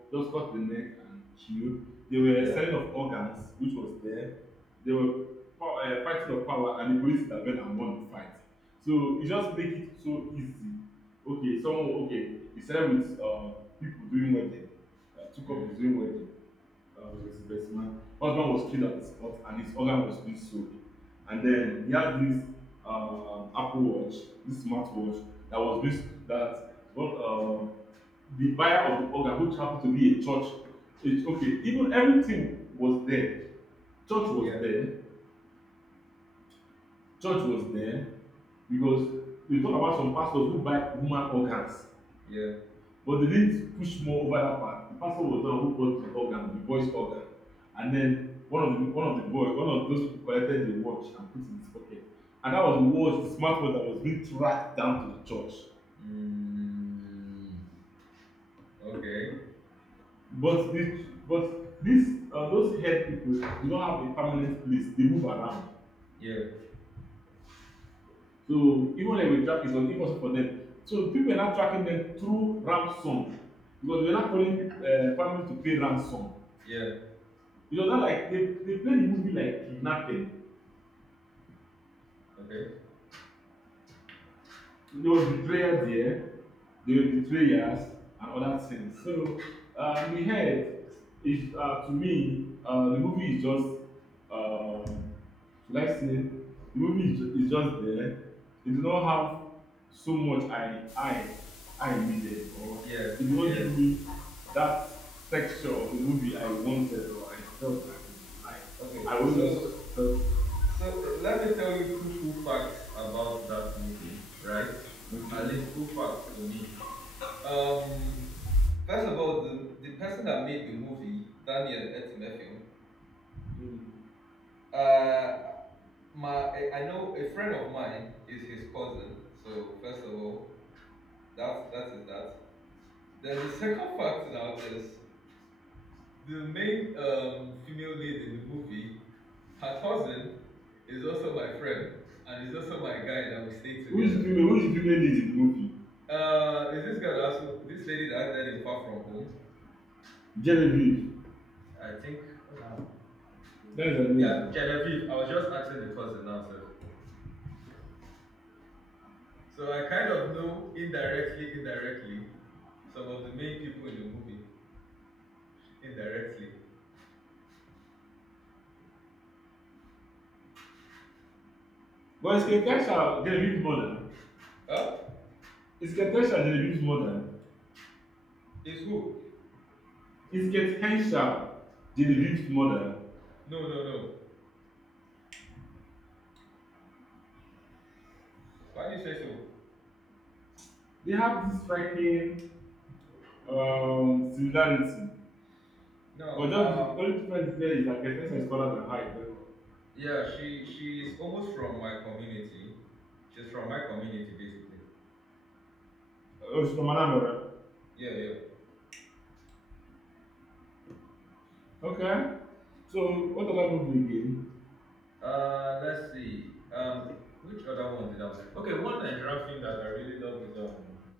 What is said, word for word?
just cut the neck and kill. They were selling of organs, which was there. They were pow- uh, fighting of power, and the police intervened and won the fight. So it just make it so easy. Okay, someone okay, he started with uh, people doing wedding, uh, two couples doing wedding uh, with his best man. Husband was killed at the spot, and his organ was being sold. And then he had this uh, Apple Watch, this smartwatch that was this that what uh, the buyer of the organ, which happened to be a church. It, okay, even everything was there. Church was Yeah. there. Church was there because we talk about some pastors who buy human organs, Yeah. but they didn't push more over that part. The pastor was the one who bought the organ, the boy's organ, and then one of the one of the boy, one of those people collected the watch and put it in his pocket, and that was the watch, the smartwatch that was being tracked down to the church. Mm. Okay. But this, but this, uh, those head people, do not have a permanent place. They move around. Yeah. So even like we track it was impossible for them. So people are not tracking them through ransom because we're not calling uh, families to pay ransom. Yeah. It was not like they, they play the movie like kidnapping. Okay. There was betrayal there, there were betrayers and other things. So uh, in the head, is uh, to me, uh, the movie is just um, should I say the movie is, ju- is just there. It do not have so much I I I needed or Yeah. it did not Yeah. give me that texture of the movie I wanted or I felt I Okay. I was just So, felt so let me tell you two true facts about that movie, right? At okay. least two facts to me. Um, first of all, the, the person that made the movie, Daniel Etimefio, Mm. uh, my I I know a friend of mine is his cousin. So first of all, that that is that. Then the second fact now is the main um, female lead in the movie. Her cousin is also my friend, and is also my guy that we stay Who is the together. female? Who is the female lead in the movie? Uh, is this girl also this lady that acted in Far From Home? Genevieve. I think. Uh, That is her name. yeah, Genevieve. I was just asking the cousin now, sir. So I kind of know indirectly, indirectly, some of the main people in the movie. Indirectly. But is Ketesha Genevieve's mother? Huh? Is Ketesha Genevieve's mother? Is who? Is Ketesha Genevieve's mother? No, no, no. Why do you say so? They have this striking um, similarity. No. But just the Uh, only difference there is that Ketesha is taller than height. yeah, she she's almost from my community. She's from my community, basically. Oh, she's from Anambra. Yeah, yeah. Okay. So, what other movie again? Uh, let's see. Um, which other one did I? Okay, one Nigerian film that I really love is um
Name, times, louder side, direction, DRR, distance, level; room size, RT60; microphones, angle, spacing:
voice 1, 0.1-1.2 1.5-1.8 2.1-3.3 3.6-4.3 4.9-5.1 5.6-8.3 8.9-10.8 11.3-12.3 12.7-13.5 13.8-14.5 15.5-16.2 17.0-17.9 18.2-20.7 21.3-22.4 22.8-24.2 24.5-25.1 25.5-26.0 26.3-26.5 27.0-27.7 28.3-30.5 31.0-32.5 32.8-33.3 34.1-34.9 37.2-38.1 38.7-39.1 39.5-41.7 43.1-47.2 47.7-48.2 48.5-51.6 51.9-52.0 52.4-55.6 60.3-60.9 61.3-61.5 61.8-65.6 68.5-70.5 70.9-73.3 73.8-76.3 77.7-80.2 84.9-86.2 86.9-87.8 88.2-90.6 91.2-92.4 92.6-93.7 94.3-95.0 95.7-96.3 96.7-98.1 98.7-99.3 100.1-101.3 101.8-102.9 103.2-104.0 104.5-104.8 105.3-108.0 108.4-108.6 109.1-109.5 110.0-110.2 115.1-115.6 123.6-123.9 143.9-145.7 150.4-151.0 153.8-154.4 172.2-174.0 175.8-177.2 180.3-181.4 182.0-183.0 191.1-192.4 193.5-195.1 196.4-199.4 206.4-207.4 211.8-212.3 212.9-214.4, equal, 10° right, 1 dB, 0.4 m, -28 dB
voice 2, 15.4-15.7 30.9-31.0 34.4-34.6 42.2-42.5 46.0-46.2 56.0-57.6 58.1-58.2 58.8-59.3 63.3-63.6 66.2-66.5 67.5-67.7 76.6-76.9 82.4-82.7 83.1-83.2 83.9-84.2 84.4-84.6 85.1-85.3 89.9-90.1 96.6-96.7 102.8-103.1 103.4-103.7 108.8-109.6 110.7-114.9 115.3-116.7 117.4-118.3 118.9-121.2 121.5-122.6 124.7-125.3 126.1-129.1 129.4-130.4 131.3-132.2 133.2-134.9 136.2-138.9 139.5-140.3 140.9-144.2 146.1-149.3 150.0-150.1 151.7-152.9 153.4-153.9 154.2-156.6 159.5-162.2 162.9-164.4 165.8-166.5 170.5-171.0 172.3-172.5 174.1-174.9 175.4-175.5 177.7-177.9 178.6-179.1 182.0-182.3 183.3-184.0 188.6-189.4 196.1-196.9 199.9-202.7 203.3-204.8 208.0-208.4 213.1-213.4 215.2-217.0 217.4-221.0, right 1 dB, 60° right, -4 dB, 1.1 m, -34 dB
sound 1, 100.9-118.7, left 1 dB, 85° left, 0.4 m, -37 dB
2.7 x 2.1 x 2.5 m, 0.80 s
hypercardioid pair, 50°, 0 cm